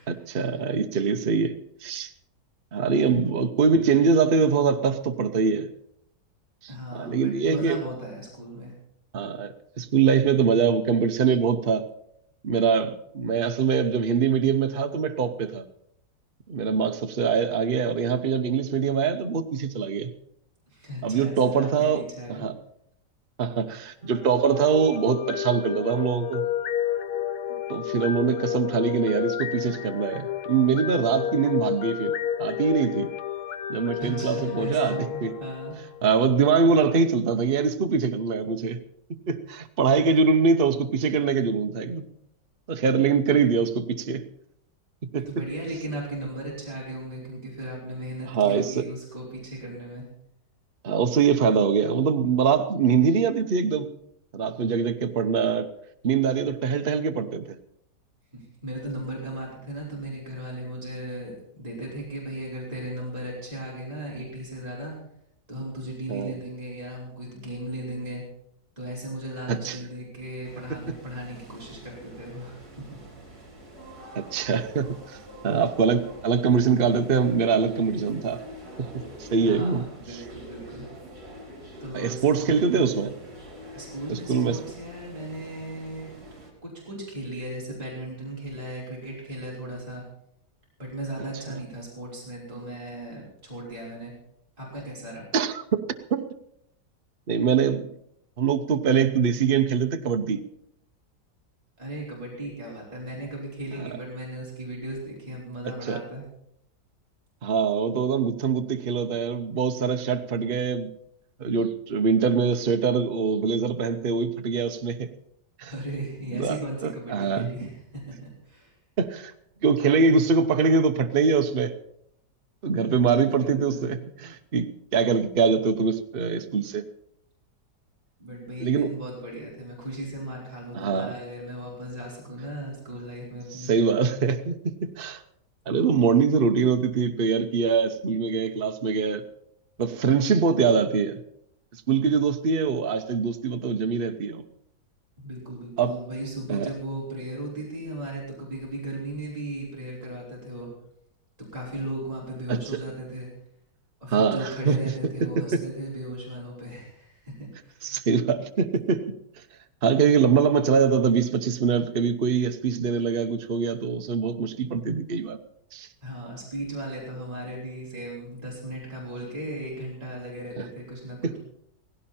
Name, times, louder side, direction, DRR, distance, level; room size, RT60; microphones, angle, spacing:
voice 1, 0.1-1.5 1.8-2.1 2.7-5.7 6.9-7.8 9.1-11.9 12.4-15.6 16.5-20.1 21.0-22.0 22.3-22.5 23.4-26.4 27.7-32.1 32.4-33.1 33.7-35.3 36.0-38.8 39.3-42.1 42.7-44.2 45.1-45.4 48.3-48.8 50.8-53.9 54.3-55.7 56.0-57.6 66.1-66.3 69.5-69.8 74.2-75.0 75.4-78.4 78.8-78.9 79.2-79.8 81.9-83.1 84.1-84.6 95.3-95.8 96.1-96.3 97.3-97.9 98.4-100.4 103.8-103.9 105.9-106.0 107.4-110.9 111.4-115.1 115.6-115.7 116.3-117.5 119.0-119.3 119.6-121.7 122.6-124.7 124.9-126.8 128.6-128.9 130.7-131.1 133.5-135.2 135.7-139.2 139.8-141.2 141.9-144.4 145.8-145.9 146.5-146.7 152.5-152.8 154.1-154.8 155.2-155.6 157.8-159.1 159.8-165.4 165.7-165.9 170.6-170.7 171.2-171.3, right 6 dB, 40° right, 7 dB, 0.9 m, -23 dB
voice 2, 6.7-8.7 20.7-22.5 34.0-35.8 45.1-50.1 58.3-65.0 65.5-68.2 68.8-73.0 73.3-73.4 79.4-80.9 81.8-83.1 83.7-86.1 86.6-90.0 90.8-94.1 94.6-95.2 101.8-106.2 115.6-118.7 122.9-124.0 128.2-133.7 145.2-150.7 151.4-153.3 154.0-157.9 166.0-171.4, right 1 dB, 20° right, -6 dB, 5.0 m, -36 dB
sound 1, 24.1-36.2, left 10 dB, 65° left, 1.4 m, -31 dB
sound 2, 70.4-86.5, equal, 60° right, 4.2 m, -45 dB
17.0 x 16.5 x 4.4 m, 0.73 s
omnidirectional pair, 1.9 m